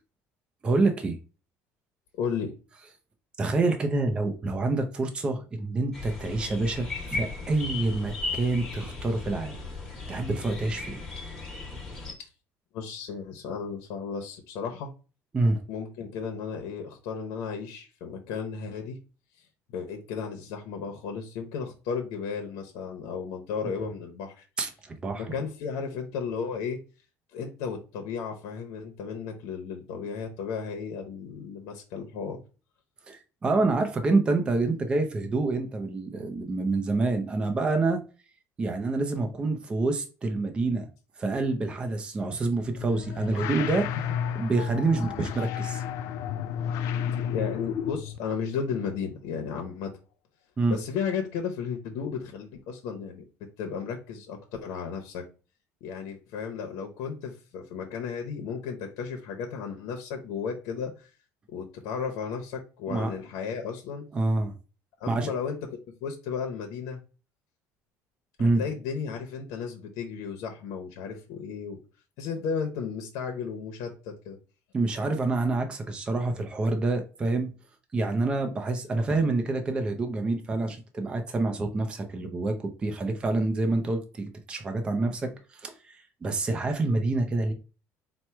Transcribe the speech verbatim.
بقول لك ايه؟ قول لي. تخيل كده لو لو عندك فرصة ان انت تعيش يا باشا في اي مكان تختاره في العالم، تحب تروح تعيش فين؟ بص، سؤال صعب بس بصراحة امم ممكن كده إن أنا إيه أختار إن أنا أعيش في مكان هادي، بعيد كده عن الزحمة بقى خالص. يمكن أختار الجبال مثلا أو منطقة قريبة من البحر. البحر. مكان فيه، عارف أنت اللي هو إيه، أنت والطبيعة، فاهم أنت منك لل- للطبيعة. هي الطبيعة هي اللي ماسكة الحوار. اه انا عارفك، انت انت انت جاي في هدوء، انت بال- من زمان. انا بقى انا يعني انا لازم اكون في وسط المدينة، في قلب الحدث مع استاذ مفيد فوزي. انا الهدوء ده بيخليني مش مش مركز. يعني بص، أنا مش ضد المدينة يعني عامة، امم بس في حاجات كده في الهدوء بتخليك اصلا يعني بتبقى مركز اكتر على نفسك. يعني فاهم، لو لو كنت في في مكان هادي ممكن تكتشف حاجات عن نفسك جواك كده، وتتعرف على نفسك وعن مع الحياة اصلا. اه مع اما لو انت كنت في وسط بقى المدينة، هتلاقي الدنيا، عارف انت، ناس بتجري وزحمة ومش عارف وايه و... تحس انت دايما انت مستعجل ومشتت كده. مش عارف، انا انا عكسك الصراحه في الحوار ده، فاهم؟ يعني انا بحس انا فاهم ان كده كده الهدوء جميل فعلا، عشان انت تبقى قاعد سامع صوت نفسك اللي جواك، وبيخليك فعلا زي ما انت قلت تكتشف حاجات عن نفسك. بس الحياه في المدينه كده ليه؟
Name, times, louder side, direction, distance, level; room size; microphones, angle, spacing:
voice 1, 0.6-1.2 3.4-9.5 10.1-11.0 15.3-15.6 24.6-25.3 33.1-38.0 38.6-40.9 41.2-43.9 44.3-45.8 50.6-50.8 62.9-63.1 64.1-64.5 65.1-65.3 68.4-68.6 74.7-77.5 77.9-87.5, right 3 dB, 15° right, 0.4 m, -27 dB
voice 2, 2.1-2.5 12.7-14.9 15.7-19.0 19.7-24.5 25.1-26.8 27.3-32.4 47.3-49.9 50.7-53.2 53.6-55.2 55.8-61.1 61.5-64.1 65.0-67.0 68.4-71.8 72.2-74.4, left 6 dB, 80° left, 0.8 m, -34 dB
sound 1, 5.9-12.1, left 3 dB, 10° left, 1.2 m, -36 dB
sound 2, 42.6-48.2, left 8 dB, 65° left, 0.4 m, -32 dB
4.4 x 2.1 x 4.4 m
cardioid pair, 175°, 6 cm